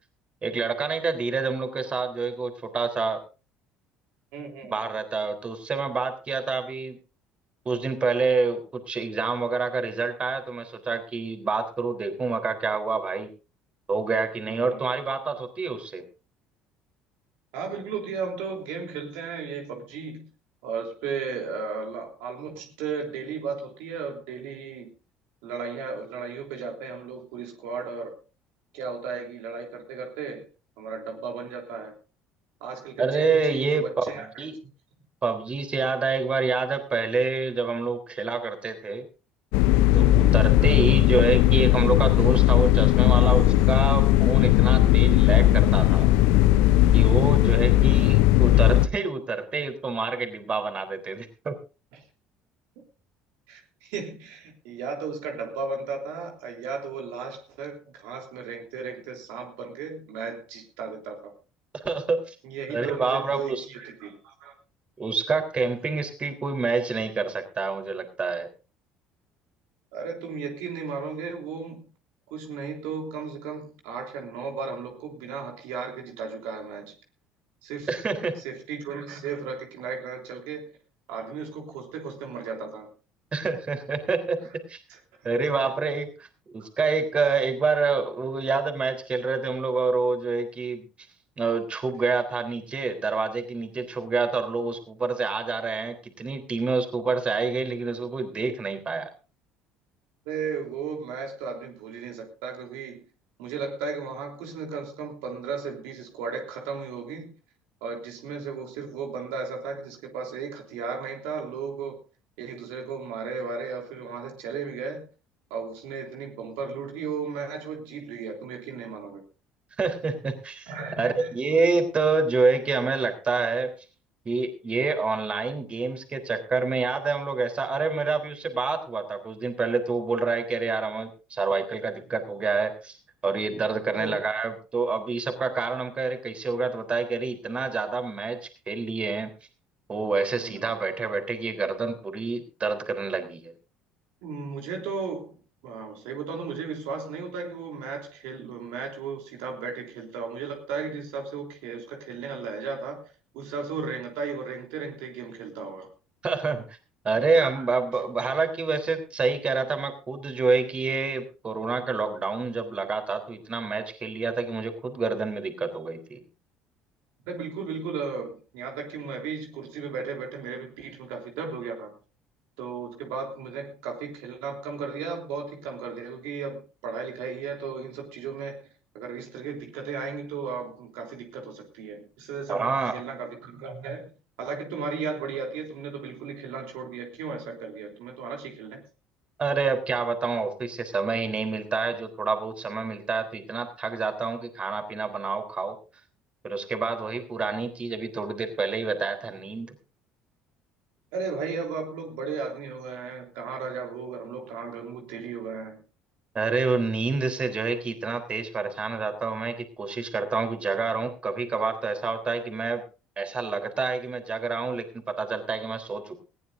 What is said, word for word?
एक लड़का नहीं था धीरज हम लोग के साथ जो है कि वो छोटा सा हम्म हम्म। बाहर रहता है, तो उससे मैं बात किया था अभी कुछ दिन पहले। कुछ एग्जाम वगैरह का रिजल्ट आया तो मैं सोचा कि बात करूं, देखूं मैं का क्या हुआ भाई, हो गया कि नहीं। और तुम्हारी बात बात होती है उससे? हाँ बिल्कुल होती है। हम तो गेम खेलते हैं ये पबजी, और उस पे ऑलमोस्ट डेली बात होती है, और डेली लड़ाइयाँ लड़ाइयों पे जाते हैं हम लोग पूरी स्क्वाड। और क्या होता है कि लड़ाई करते करते हमारा डब्बा बन जाता है। आजकल के अरे जेन जी ये जो बच्चे हैं। पबजी पबजी से याद है, एक बार याद है पहले जब हम लोग खेला करते थे तो उतरते ही जो है कि एक हम लोग का दोस्त था वो चश्मे वाला, उसका फोन इतना तेज लैग करता था कि वो जो है कि उतरते ही उतरते ही उसको मार के डिब्बा बना देते थे। या तो उसका डब्बा बनता था, या तो वो लास्ट तक घास में रेंगते रेंगते सांप बन के मैच जीतता देता था। यही अरे दोनों बाप रे, दो उस, ही होती थी। उसका कैंपिंग स्किल कोई मैच नहीं कर सकता है मुझे लगता है। अरे तुम यकीन नहीं मानोगे, वो कुछ नहीं तो कम से कम आठ या नौ बार हम लोग को बिना हथियार के जिता चुका है मैच। सिर्फ सेफ्टी जोन सेफ रख के किनारे किनारे चल के आदमी उसको खोजते खोजते मर जाता था। अरे बाप रे, एक उसका एक एक बार वो याद है मैच खेल रहे थे हम लोग और वो जो है कि अ, छुप गया था नीचे, दरवाजे के नीचे छुप गया था और लोग उसके ऊपर से आ जा रहे हैं, कितनी टीमें उसके ऊपर से आई गई लेकिन उसको कोई देख नहीं पाया। अरे वो मैच तो आदमी भूल ही नहीं सकता, क्योंकि मुझे लगता है कि वहां कुछ न कम से कम पंद्रह से बीस स्क्वाडें खत्म हुई होगी, और जिसमें से वो सिर्फ वो बंदा ऐसा था कि जिसके पास एक हथियार नहीं था। लोग एक दूसरे को मारे वारे या फिर वहां से चले भी गए, और उसने इतनी बम्पर लूट की वो मैच वो जीत भी गया, तुम यकीन नहीं मानोगे। अरे ये तो जो है कि हमें लगता है कि ये ऑनलाइन गेम्स के चक्कर में याद है हम लोग ऐसा, अरे मेरा भी उससे बात हुआ था कुछ दिन पहले तो वो बोल रहा है कि अरे यार हमें सर्वाइकल का दिक्कत हो गया है और ये दर्द करने लगा है। तो अब ये सब का कारण हम कह रहे कैसे हो गया, तो बताया कि अरे इतना ज्यादा मैच खेल लिए हैं वो ऐसे सीधा बैठे बैठे कि ये गर्दन पूरी दर्द करने लगी है। मुझे तो हाँ, सही बताऊं तो मुझे विश्वास नहीं होता कि वो मैच खेल मैच वो सीधा बैठ के खेलता हो। मुझे लगता है कि जिस हिसाब से वो खेल उसका खेलने का लहजा था, उस हिसाब से वो रेंगता ही वो रेंगते रेंगते गेम खेलता होगा। अरे हम अब हालांकि वैसे सही कह रहा था, मैं खुद जो है कि ये कोरोना का लॉकडाउन जब लगा था तो इतना मैच खेल लिया था कि मुझे खुद गर्दन में दिक्कत हो गई थी। अरे बिल्कुल बिल्कुल, अ, यहाँ तक कि मैं भी इस कुर्सी पे बैठे बैठे मेरे भी पीठ में काफी दर्द हो गया था। तो उसके बाद मुझे काफी खेलना कम कर दिया, बहुत ही कम कर दिया, क्योंकि अब पढ़ाई लिखाई है तो इन सब चीजों में अगर इस तरह की दिक्कतें आएंगी तो आप काफी दिक्कत हो सकती है। इस वजह से मैंने हाँ, खेलना काफी कम कर दिया है। हालांकि तुम्हारी याद बड़ी आती है, तुमने तो बिल्कुल ही खेलना छोड़ दिया, क्यों ऐसा कर दिया? तुम्हें तो आना चाहिए खेलने। अरे अब क्या बताऊं, ऑफिस से समय ही नहीं मिलता है, जो थोड़ा बहुत समय मिलता है तो इतना थक जाता हूँ कि खाना पीना बनाओ खाओ, फिर उसके बाद वही पुरानी चीज अभी थोड़ी देर पहले ही बताया था, नींद। अरे भाई, अब आप लोग बड़े आदमी हो गए हैं, कहाँ राजा भोग और हम लोग कहाँ गंगू तेली हो गए हैं। अरे वो नींद से जो है कि इतना तेज परेशान हो जाता हूँ मैं कि कोशिश करता हूँ कि जगा रहूं, कभी कभार तो ऐसा होता है कि मैं ऐसा लगता है कि मैं जग रहा हूँ लेकिन पता चलता है कि मैं सो चुका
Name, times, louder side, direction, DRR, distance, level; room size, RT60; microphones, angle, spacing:
voice 1, 0.4-3.2 4.6-7.0 7.7-13.3 13.9-16.0 33.0-34.0 34.4-34.6 35.2-39.1 39.9-46.1 46.9-51.6 61.8-62.4 62.7-63.7 65.0-68.5 77.9-78.4 83.3-84.8 85.2-90.8 91.4-99.1 119.8-120.7 121.0-123.7 124.3-133.0 133.2-139.3 139.9-143.5 156.2-156.8 157.0-166.2 182.5-182.9 189.4-195.8 196.4-199.8 206.3-212.8 213.2-216.2, right 4 dB, 35° right, 7 dB, 3.6 m, -27 dB
voice 2, 4.3-4.8 14.5-14.8 17.5-20.3 20.6-24.9 25.4-28.2 28.7-30.5 30.8-31.9 32.6-34.4 40.6-40.8 51.9-52.0 53.5-61.3 62.4-64.5 69.9-71.9 72.3-77.0 77.6-77.9 78.4-80.7 81.1-82.9 84.9-85.0 86.6-86.7 100.3-103.0 103.4-107.3 107.8-112.0 112.4-115.1 115.5-119.2 120.7-121.4 133.9-134.2 140.4-140.7 144.2-155.9 157.4-157.7 167.3-172.0 172.6-178.6 178.9-184.1 184.4-188.8 201.1-205.8, right 5 dB, 80° right, 2 dB, 3.5 m, -35 dB
sound 1, 39.5-48.9, left 14 dB, 80° left, 0.7 m, -18 dB
20.0 x 15.5 x 2.6 m, 0.33 s
supercardioid pair, 80°, 4 cm